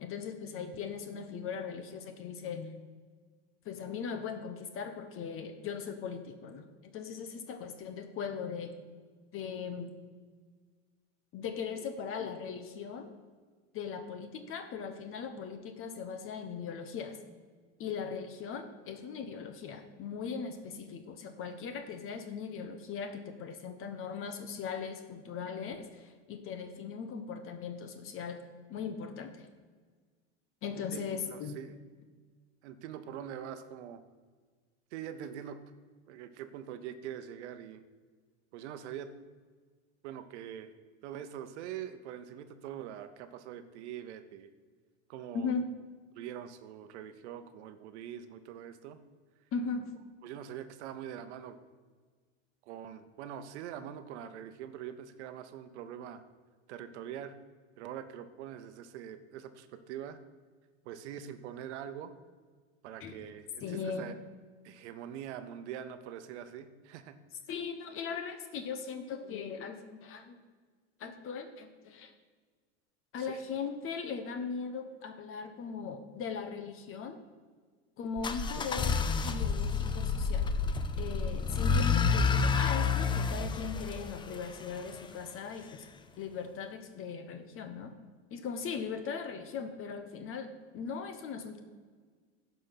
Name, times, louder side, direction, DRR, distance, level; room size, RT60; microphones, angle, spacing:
voice 1, 0.0-2.8 3.6-8.8 9.3-10.0 11.3-13.1 13.7-17.2 17.8-28.4 28.7-29.5 30.6-31.6 45.3-45.7 49.5-49.9 63.0-63.2 63.6-64.1 67.5-70.4 71.0-72.1 73.1-77.2 78.0-80.5 81.0-85.8 86.2-87.9 88.3-91.6, left 6 dB, 40° left, 7 dB, 1.0 m, -39 dB
voice 2, 30.8-31.7 32.6-34.0 34.9-35.6 36.1-37.8 38.5-39.1 40.0-40.7 41.0-44.5 45.1-45.6 46.1-49.0 50.2-51.6 52.6-56.2 56.7-57.4 57.8-60.2 60.8-62.1 62.8-64.2 64.6-67.2 73.2-73.4, right 9 dB, 75° right, 10 dB, 0.9 m, -43 dB
sound 1, 78.2-85.1, left 5 dB, 15° left, 0.4 m, -29 dB
11.0 x 5.2 x 5.8 m, 1.5 s
supercardioid pair, 125°, 34 cm